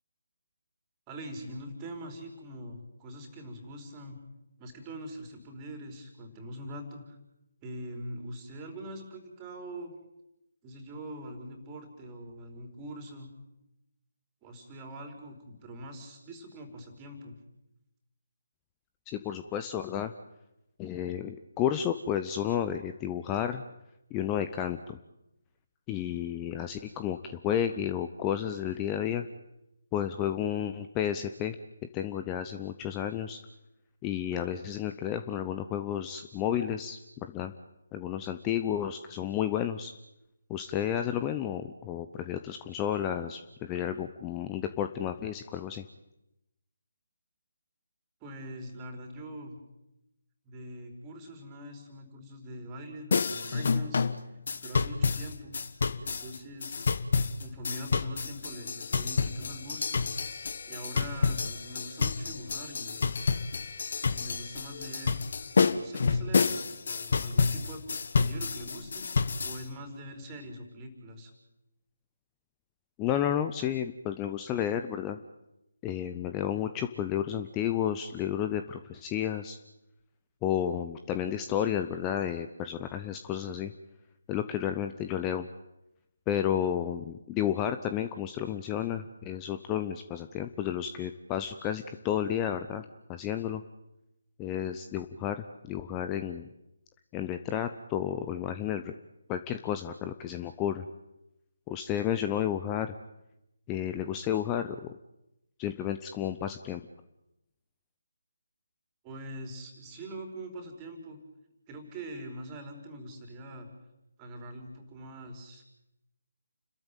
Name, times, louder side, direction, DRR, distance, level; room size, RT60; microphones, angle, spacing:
voice 1, 1.1-4.2 4.6-7.2 7.6-9.9 10.6-13.3 14.4-17.3 48.2-49.6 50.4-54.1 54.6-55.6 56.0-56.9 57.3-60.3 60.7-63.1 64.1-65.2 65.7-69.0 69.4-71.3 109.0-111.2 111.7-113.7 114.2-115.6, right 1 dB, 20° right, 4 dB, 4.5 m, -43 dB
voice 2, 19.1-20.1 20.8-23.6 24.1-25.0 25.9-29.3 29.9-31.6 31.9-33.4 34.0-37.5 37.9-39.9 40.5-45.8 73.0-75.2 75.8-79.6 80.4-83.7 84.3-85.5 86.3-93.6 94.4-96.4 97.1-98.9 99.3-100.8 101.7-102.9 103.7-104.9 105.6-106.8, left 10 dB, 15° left, 8 dB, 0.8 m, -32 dB
sound 1, 53.1-69.6, left 5 dB, 55° left, 1.2 m, -29 dB
29.5 x 13.5 x 9.2 m, 0.89 s
figure-of-eight pair, 150°, 0 cm